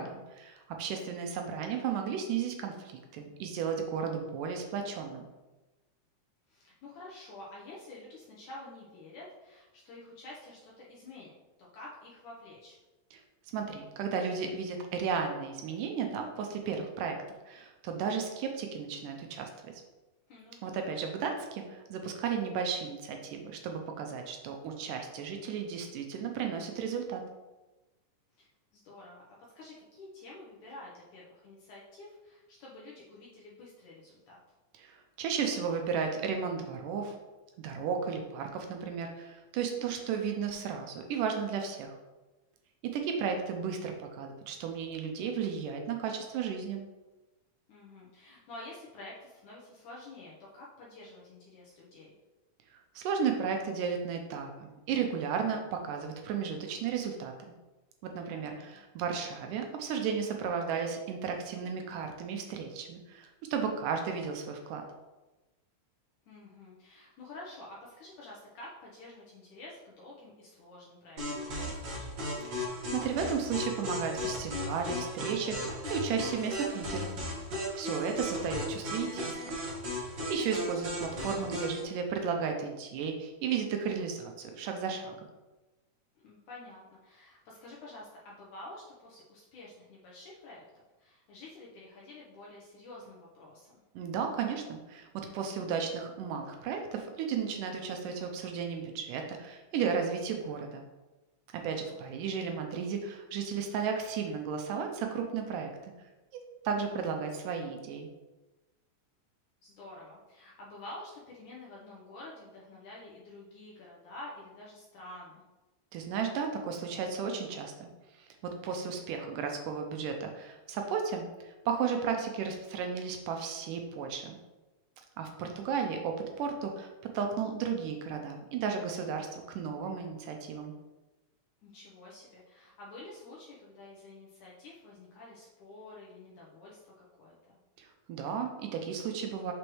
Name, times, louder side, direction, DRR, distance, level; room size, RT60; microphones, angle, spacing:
voice 1, 0.0-5.3 13.5-17.2 17.5-19.7 20.6-27.2 34.8-37.2 37.6-42.0 42.9-46.8 53.0-57.6 58.0-64.8 72.5-72.7 72.9-77.1 77.8-79.4 79.9-85.2 94.0-100.8 101.5-105.7 106.7-108.1 115.9-124.4 125.2-130.7 137.8-139.5, right 6 dB, 80° right, 4 dB, 2.1 m, -34 dB
voice 2, 6.5-11.3 11.6-12.8 20.3-20.8 28.4-29.3 29.6-34.4 39.8-40.2 47.7-52.1 58.3-58.6 66.3-72.1 86.2-90.6 91.0-93.8 101.8-102.3 109.6-115.4 125.8-126.4 131.6-137.6, left 2 dB, 70° left, -5 dB, 2.2 m, -49 dB
sound 1, 71.2-81.8, left 1 dB, 45° right, 1.6 m, -36 dB
6.3 x 6.1 x 3.1 m, 1.1 s
omnidirectional pair, 3.9 m